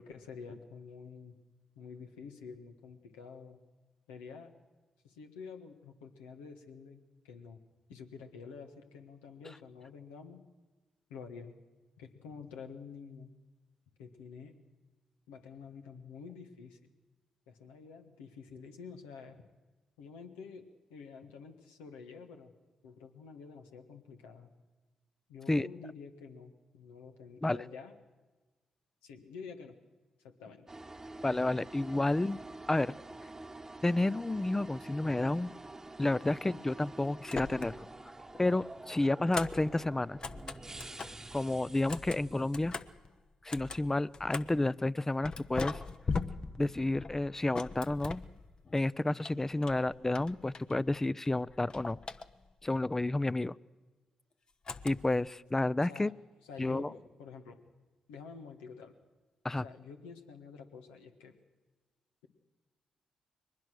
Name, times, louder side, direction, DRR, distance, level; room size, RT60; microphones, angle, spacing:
voice 1, 0.0-1.4 1.8-3.6 4.1-4.5 5.0-7.6 7.9-10.4 11.1-11.6 12.0-13.3 14.0-14.6 15.3-16.8 17.5-19.4 20.0-22.5 22.8-24.5 25.3-27.9 29.0-29.8 30.2-30.7 55.8-56.1 56.5-57.6 58.1-58.9 59.6-61.3, left 5 dB, 85° left, 5 dB, 1.6 m, -49 dB
sound 1, 30.7-42.9, right 2 dB, 25° right, 1.1 m, -48 dB
voice 2, 31.2-32.4 32.7-32.9 33.8-35.5 36.0-37.9 38.4-40.2 41.3-42.7 43.4-45.8 46.6-48.2 48.7-52.0 52.6-53.6 54.8-56.1 56.6-56.9 59.4-59.6, left 2 dB, 20° left, 20 dB, 0.6 m, -30 dB
sound 2, 37.2-38.0 38.3-41.3 41.7-44.7 45.2-48.8 49.2-51.0 51.2-52.7 54.6-55.3, left 4 dB, 40° left, 1.0 m, -41 dB
22.5 x 20.0 x 6.4 m, 1.2 s
hypercardioid pair, 45°, 2 cm